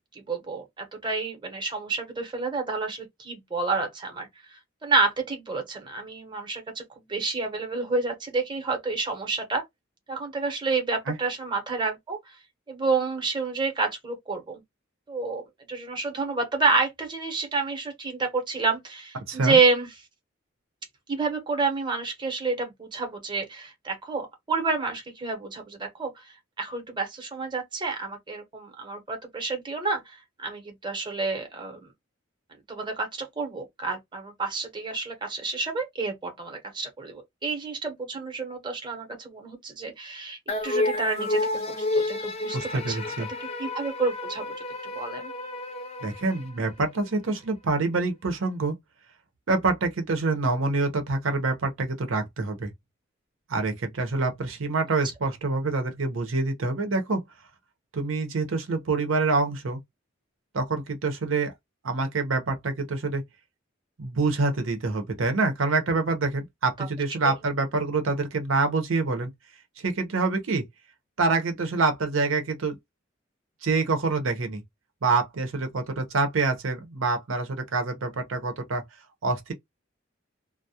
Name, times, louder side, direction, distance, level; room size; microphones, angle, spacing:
voice 1, 0.2-9.6 10.1-12.3 12.7-14.6 15.1-19.9 21.1-31.9 32.7-42.6 42.9-44.4 44.9-45.3 66.8-66.9, right 4 dB, 25° right, 0.7 m, -29 dB
voice 2, 19.3-19.6 42.5-43.3 46.0-48.7 49.5-52.7 53.5-57.2 57.9-59.8 60.5-61.5 61.8-63.2 64.0-69.3 69.8-70.6 71.2-72.8 73.6-74.6 75.0-78.8 79.2-79.5, right 3 dB, 85° right, 0.7 m, -26 dB
sound 1, 40.5-47.0, left 2 dB, 30° left, 0.4 m, -30 dB
2.3 x 2.0 x 2.7 m
head